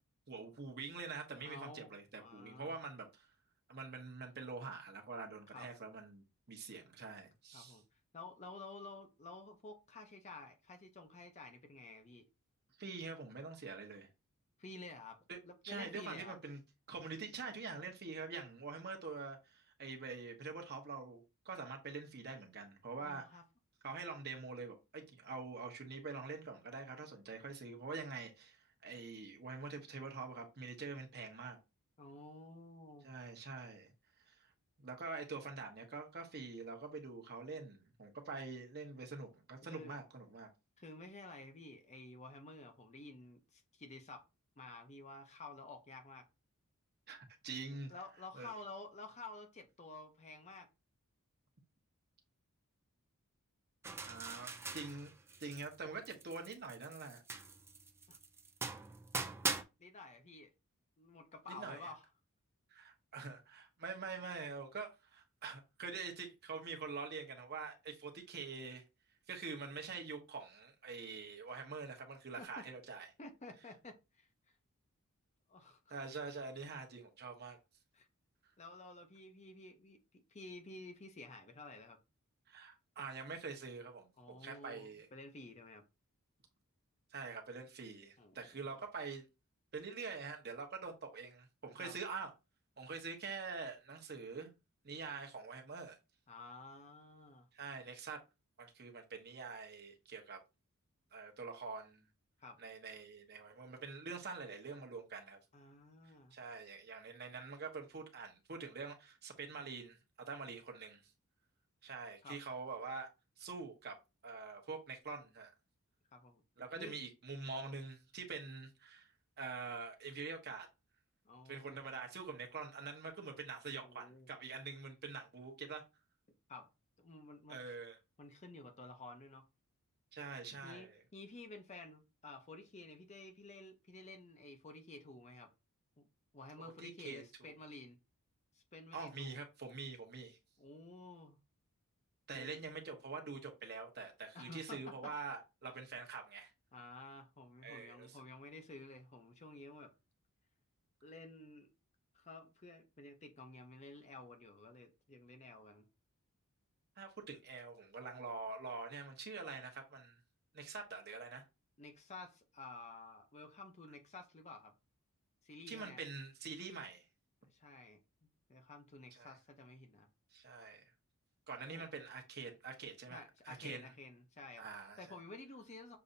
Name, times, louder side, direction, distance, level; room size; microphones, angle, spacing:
voice 1, 0.3-3.3 3.7-7.8 12.8-14.1 15.3-15.4 15.6-16.6 16.9-23.4 23.8-31.6 33.0-33.9 34.3-34.4 34.8-40.5 47.1-47.9 48.3-48.5 54.0-55.1 55.4-57.2 61.5-61.9 62.7-68.8 69.3-73.1 75.9-77.6 82.5-85.1 87.1-89.2 89.7-92.3 92.8-94.5 94.8-96.0 97.5-98.2 98.6-100.4 101.1-102.0 102.6-105.4 106.3-110.0 110.3-111.0 111.8-113.1 113.4-114.0 114.2-115.5 116.6-119.1 119.4-120.7 121.4-125.8 127.5-128.0 130.1-131.0 136.6-137.5 138.9-140.4 142.3-146.5 147.6-148.2 157.0-160.2 160.5-161.4 165.7-167.1 169.2-169.4 170.3-170.8 171.5-173.9 174.6-175.1, right 4 dB, 45° right, 1.0 m, -46 dB
voice 2, 1.4-1.9 2.2-2.7 5.5-5.7 7.5-7.8 8.1-12.2 14.6-15.2 15.4-16.4 23.0-23.4 32.0-33.1 39.6-40.0 40.8-44.2 44.6-46.2 47.9-50.7 58.1-58.2 59.8-60.5 61.0-62.0 72.4-72.7 73.2-74.3 75.5-76.0 77.9-78.1 78.6-80.0 80.3-82.0 84.2-85.8 88.2-88.8 91.7-92.0 96.3-97.5 102.4-102.6 105.5-106.3 112.2-112.4 116.1-116.4 116.8-117.0 121.2-121.9 123.8-124.3 126.5-126.7 127.0-127.7 128.2-129.4 130.6-135.5 136.0-136.1 136.3-138.0 138.5-139.4 140.6-141.4 142.3-142.6 144.3-145.1 146.7-149.9 151.0-151.7 152.1-155.8 161.8-164.7 165.4-166.0 167.5-168.0 168.5-170.1 171.7-171.8 173.1-174.6 175.0-176.0, left 2 dB, 30° left, 0.6 m, -52 dB
sound 1, 53.8-55.8 56.0-59.6, right 4 dB, 10° right, 0.3 m, -42 dB
6.7 x 2.7 x 2.6 m
head